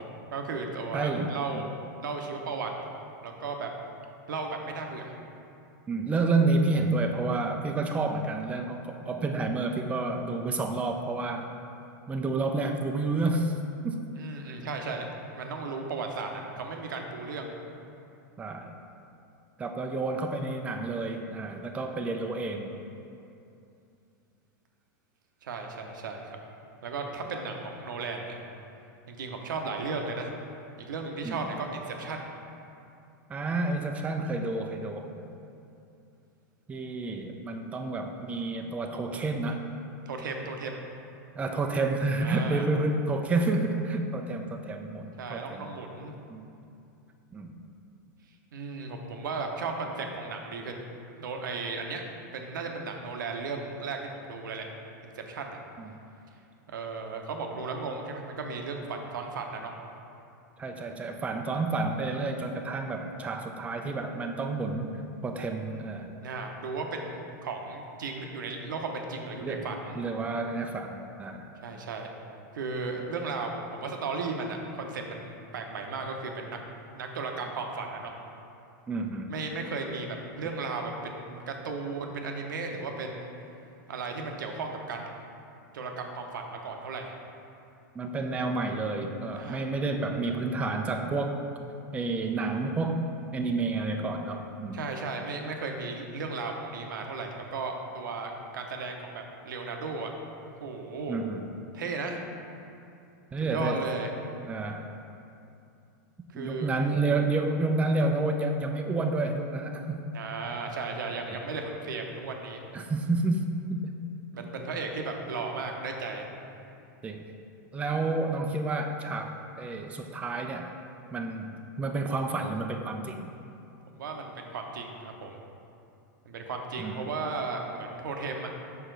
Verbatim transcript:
ก็คือตัวใช่เล่าเล่าชีวประวัติแล้วก็แบบเล่าแบบไม่น่าเบื่ออืมเรื่องเรื่องนี้พี่เห็นด้วยเพราะว่าพี่ก็ชอบเหมือนกันเรื่อง Oppenheimer พี่ก็ดูไปสองรอบเพราะว่ามันดูรอบแรกดูไม่รู้เรื่องอืมอืมใช่ใช่มันต้องรู้ประวัติศาสตร์เขาไม่มีการปูเรื่องใช่จับเราโยนเข้าไปในหนังเลยอ่าแล้วก็ไปเรียนรู้เองใช่ใช่ใช่ครับแล้วก็ถ้าเป็นหนังของโนแลนเนี่ยจริงๆผมชอบหลายเรื่องเลยนะอีกเรื่องหนึ่งที่ชอบเนี่ยก็ Inception อ่า Inception เคยดูเคยดูที่มันต้องแบบมีตัวโทเค็นนะโทเทมโทเทมเอ่อโทเทมเป็นโทเค็นโทเทมโทเทมหมุนใช่ต้องต้องหมุนอืมอืมผมผมว่าแบบชอบคอนเซ็ปต์ของหนังดีเป็นโดนไออันเนี้ยเป็นน่าจะเป็นหนังโนแลนเรื่องแรกที่ผมดูเลยแหละ Inception เออเขาบอกดูแล้วงงใช่ไหมมันก็มีเรื่องฝันซ้อนฝันนะเนาะใช่ใช่ใช่ฝันซ้อนฝันไปเรื่อยจนกระทั่งแบบฉากสุดท้ายที่แบบมันต้องหมุนโทเทมเอออ่าดูว่าเป็นของจริงอยู่ในโลกความเป็นจริงหรืออยู่ในฝันหรือว่าในฝันอ่าใช่ใช่คือเรื่องราวผมว่าสตอรี่มันนะคอนเซ็ปต์มันแปลกใหม่มากก็คือเป็นนักนักโจรกรรมความฝันนะเนาะไม่ไม่เคยมีแบบเรื่องราวแบบเป็นการ์ตูนเป็นอนิเมะหรือว่าเป็นอะไรที่มันเกี่ยวข้องกับการโจรกรรมความฝันมาก่อนเท่าไหร่มันเป็นแนวใหม่เลยเออไม่ไม่ได้แบบมีพื้นฐานจากพวกไอ้หนังพวกแอนิเมะอะไรก่อนเนาะใช่ใช่ไม่ไม่เคยมีเรื่องราวพวกนี้มาเท่าไหร่แล้วก็ตัวการแสดงของแบบเลโอนาร์โดอ่ะโอ้โหเท่นะยอดเลยอ่าคือยุคนั้นเร็วเร็วยุคนั้นเร็วนะยังยังไม่อ้วนด้วยยุคนั้นอ่าใช่ใช่ยังยังไม่ได้เสียงทุกวันนี้เป็นเป็นพระเอกที่แบบหล่อมากได้ใจจริงแล้วน้องคิดว่าฉากเอสุดท้ายเนี่ยมันมันเป็นความฝันหรือมันเป็นความจริงผมว่ามันเป็นความจริงครับผมมันเป็นความจริงเพราะว่าเหมือนโทเทมมัน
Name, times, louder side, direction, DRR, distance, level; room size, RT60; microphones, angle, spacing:
voice 1, 0.0-1.7 2.0-2.7 3.2-3.7 4.3-5.1 14.2-15.1 15.3-17.5 25.4-26.4 26.8-28.4 29.1-30.3 30.8-32.3 40.1-40.8 42.2-42.7 45.2-46.1 48.5-50.7 51.2-52.0 52.3-54.7 55.0-55.6 56.7-59.7 66.2-70.0 71.6-72.1 72.5-76.6 76.9-78.1 79.3-83.3 83.9-85.1 85.7-87.1 89.4-89.6 94.7-100.1 100.6-101.1 101.7-102.2 103.5-104.1 106.3-106.7 110.1-112.6 114.3-116.3 124.0-125.4 126.3-128.5, right 4 dB, 85° right, 3 dB, 0.7 m, -35 dB
voice 2, 0.9-1.7 5.9-11.5 12.1-13.5 13.8-14.1 14.3-14.4 18.4-18.7 19.6-22.7 31.2-31.4 33.3-35.1 36.7-39.6 41.3-45.7 46.3-46.5 47.3-47.6 55.8-55.9 60.6-66.1 69.4-69.7 70.0-71.5 78.9-79.3 87.9-91.4 91.9-93.0 93.3-94.8 101.1-101.4 103.3-103.9 104.4-104.8 106.3-110.0 112.7-113.9 117.0-117.2 117.7-120.7 121.1-121.5 121.8-123.3 126.8-127.1, right 3 dB, 15° right, 4 dB, 0.4 m, -30 dB
5.5 x 4.6 x 3.8 m, 2.6 s
hypercardioid pair, 120°, 10 cm